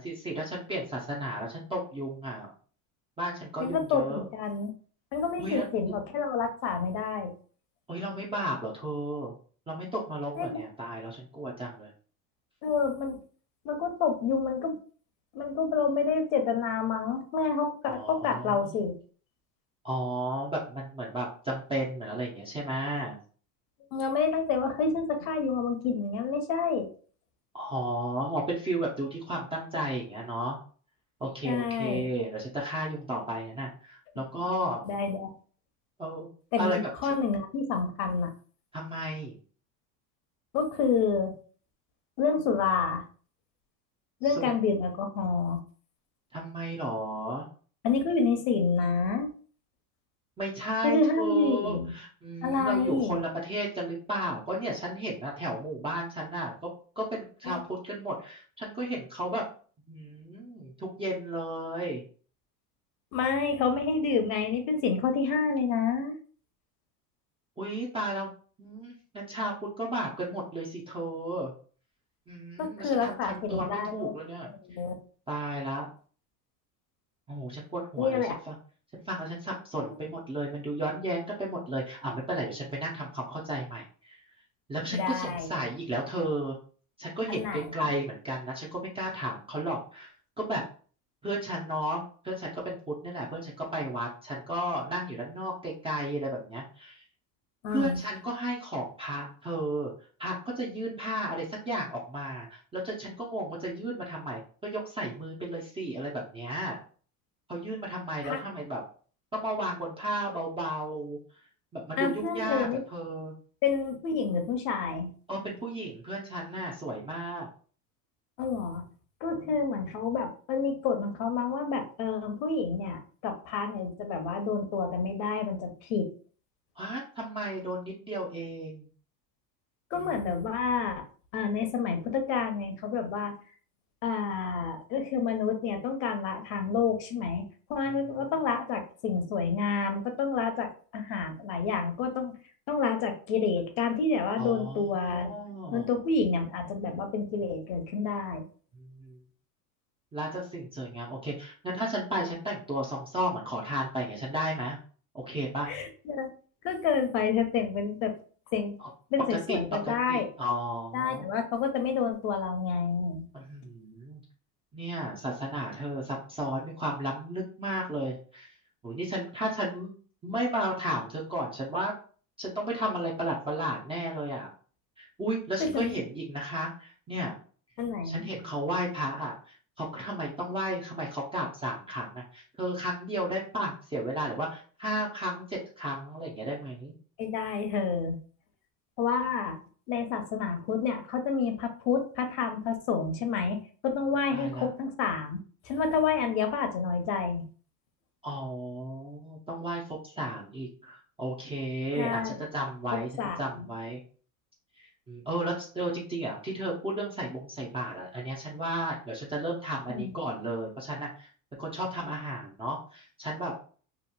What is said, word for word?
สิสิถ้าฉันเปลี่ยนศาสนาแล้วฉันตกยุงอ่ะบ้านฉันก็ฉันยุก็ตงเยอะกเหมือนกันมันก็ไม่อุ้ยผิดศีลหรอกแค่เรารักษาไม่ได้โอ้ยเราไม่บาปเหรอเธอเราไม่ตกนรกเหรอเนี่ยตายแล้วฉันกลัวจังเลยเออมันมันก็ตบยุงมันก็มันก็เราไม่ได้เจตนามั้งแม่เขากัอ๋ดก็กัดเราอสิอ๋อแบบมันเหมือนแบบจำเป็นเหมือนอะไรอย่างเงี้ยใช่ไหมเราไม่ได้ตั้งใจว่าเฮ้ยฉันจะฆ่ายุงเอามากินอย่างเงี้ยไม่ใช่อ๋ออ๋อเป็นฟิลแบบดูที่ความตั้งใจอย่างเงี้ยเนาะโอเคใชโอเค่เดี๋ยวฉันจะฆ่ายุงต่อไปนะน่ะแล้วก็ได้ได้เออแต่มีอีกอะไรแบบข้อหนึ่งนะที่สำคัญนะทำไมก็คือเรื่องสุราเรื่องสุการดื่มแอลกอฮอล์ทำไมหรอ อันนี้ก็อยู่ในศีลนะไม่ใช่ก็คือเธห้ามดื่อมอืมอะไรเราอยู่คนละประเทศกันหรือเปล่าก็เนี่ยฉันเห็นนะแถวหมู่บ้านฉันน่ะก็ก็เป็นชาวพุทธกันหมดฉันก็เห็นเขาแบบอืมทุกเย็นเลยไม่เขาไม่ให้ดื่มไงนี่เป็นศีลข้อที่ห้าเลยนะอุ๊ยตายแล้วอืมงั้นชาวพุทธก็บาปกันหมดเลยสิเธออืมก็คือรักษาแล้วฉันทำศีลทำตัวไม่ได้ถูกแล้วเนี่ยเออตายละโอ้โหฉันปวดหัวนี่แหละเลยฉันฟังฉันฟังแล้วฉันสับสนไปหมดเลยมันดูย้อนแย้งกันไปหมดเลยอ่าไม่เป็นไรเดี๋ยวฉันไปนั่งทำความเข้าใจใหม่ แล้วฉันก็ได้สงสัยอีกแล้วเธอ ฉันก็เห็นอันไหนไกลๆเหมือนกันนะฉันก็ไม่กล้าถามเขาหรอก ก็แบบเพื่อนฉันเนาะเพื่อนฉันก็เป็นพุทธนี่แหละเพื่อนฉันก็ไปวัดฉันก็นั่งอยู่ด้านนอกไกลๆอะไรแบบเนี้ยอืมเพื่อนฉันก็ให้ของพระเธอพระก็จะยื่นผ้าอะไรสักอย่างออกมาแล้วจะฉันก็งงว่าจะยื่นมาทำไมก็ยกใส่มือไปเลยสิอะไรแบบเนี้ยเขายื่นมาทำไมแล้วทำไมแบบต้องมาวางบนผ้าเบาๆแบบมันดูยุ่งยาอ่ะเพื่อนเธอนี่กอะเธอ เป็นผู้หญิงหรือผู้ชายอ๋อเป็นผู้หญิงเพื่อนฉันน่ะสวยมากอ๋อเหรอก็คือเหมือนเขาแบบมันมีกฎของเขามั้งว่าแบบเออผู้หญิงเนี่ยกับพระเนี่ยจะแบบว่าโดนตัวกันไม่ได้มันจะผิด ฮะทำไมโดนนิดเดียวเองก็เหมือนแบบว่าอ่าในสมัยพุทธกาลไงเขาแบบว่าอ่าก็คือมนุษย์เนี่ยต้องการละทางโลกใช่ไหมเพราะฉะนั้นก็ต้องละจากสิ่งสวยงามก็ต้องละจากอาหารหลายอย่างก็ต้องต้องละจากกิเลสการที่แบบว่าอ๋โดนตัวอโดนตัวผู้หญิงเนี่ยมันอาจจะแบบว่าเป็นกิเลสเกิดขึ้นได้อืมแล้วจากสิ่งสวยงามโอเคงั้นถ้าฉันไปฉันแต่งตัวซองซ่อเหมือนขอทานไปอย่างเงี้ยฉันได้ไหมโอเคปะก็เกินไปจะแต่งเป็นแบบเสียงอ๋อเป็นสปกติปวยๆก็ได้กติอ๋อได้แต่ว่าเขาก็จะไม่โดนตัวเราไงอืมเนี่ยศาสนาเธอซับซ้อนมีความล้ำลึกมากเลยโหนี่ฉันถ้าฉันไม่มาถามเธอก่อนฉันว่าฉันต้องไปทำอะไรประหลาดประหลาดแน่เลยอ่ะ อุ้ยแล้วฉันก็ก็จะเห็นอีกนะคะเนี่ยอันไหนฉันเห็นเขาไหว้พระอ่ะเขาก็ทำไมต้องไหว้ทำไมเขากราบสามครั้งนะเธอครั้งเดียวได้ปะเสียเวลาหรือว่าห้าครั้งเจ็ดครั้งอะไรอย่างเงี้ยได้ไหมไม่ได้เธอ เพราะว่าในศาสนาพุทธเนี่ยเขาจะมีพระพุทธพระธรรมพระสงฆ์ใช่ไหมก็ต้องไหว้ให้ครได้ละบทั้งสามฉันว่าถ้าไหว้อันเดียวก็อาจจะน้อยใจอ๋อต้องไหว้ครบสามอีกโอเคใช่อ่ะฉันจะจำครไว้ฉันจะบสามจำไว้อืมเออแล้วเออจริงๆอ่ะที่เธอพูดเรื่องใส่บงใส่บาตรอ่ะอันเนี้ยฉันว่าเดี๋ยวฉันจะเริ่มทำอันนี้ก่อนเลยเพราะฉันอ่ะเป็นคนชอบทำอาหารเนาะฉันแบบ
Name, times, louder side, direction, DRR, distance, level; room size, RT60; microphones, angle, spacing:
voice 1, 0.0-2.5 3.2-4.3 5.4-5.6 7.9-9.3 9.7-11.9 17.9-18.8 19.8-23.2 27.5-30.6 31.2-34.8 36.0-36.3 36.6-37.1 38.7-39.4 44.2-44.5 46.3-47.5 50.4-56.7 57.0-59.5 59.9-62.0 67.6-68.3 68.6-71.5 72.3-74.5 75.3-75.9 77.3-78.5 78.9-84.2 84.7-86.6 87.0-90.1 90.4-90.6 91.2-97.0 97.7-99.9 100.2-106.8 107.5-108.8 109.3-111.2 111.7-113.3 115.3-117.5 119.3-119.5 126.8-128.9 129.9-130.2 137.9-138.0 144.4-145.9 148.7-149.2 150.1-154.8 155.1-155.7 159.5-161.3 163.3-164.2 164.7-168.5 168.8-169.9 170.2-171.9 172.4-174.5 175.0-177.3 178.0-186.9 194.3-194.7 198.2-204.0 204.8-211.3 211.6-213.5, right 1 dB, 15° right, -4 dB, 0.4 m, -34 dB
voice 2, 3.6-4.7 5.1-7.3 10.4-10.6 12.6-13.2 13.6-14.8 15.3-19.0 23.9-26.9 31.4-32.1 34.8-35.3 36.5-38.3 40.5-41.3 42.2-43.0 44.2-45.6 47.8-49.3 50.8-51.9 52.4-53.2 57.4-57.6 63.1-66.2 72.6-74.2 74.6-75.0 78.0-78.4 84.9-85.5 87.3-87.7 97.6-98.0 108.2-108.4 112.0-112.8 113.6-115.1 118.4-118.8 119.2-126.1 129.9-131.0 131.3-133.3 134.0-137.4 137.7-142.3 142.7-145.3 145.7-148.4 155.7-156.3 156.6-158.1 158.5-158.7 159.1-160.2 160.9-163.3 175.6-176.0 177.8-178.3 187.2-188.2 189.0-189.6 189.9-195.4 195.6-197.4 202.0-202.4 203.2-203.7 209.9-210.1, left 5 dB, 60° left, 6 dB, 0.8 m, -29 dB
2.9 x 2.4 x 2.2 m, 0.41 s
supercardioid pair, 110°, 49 cm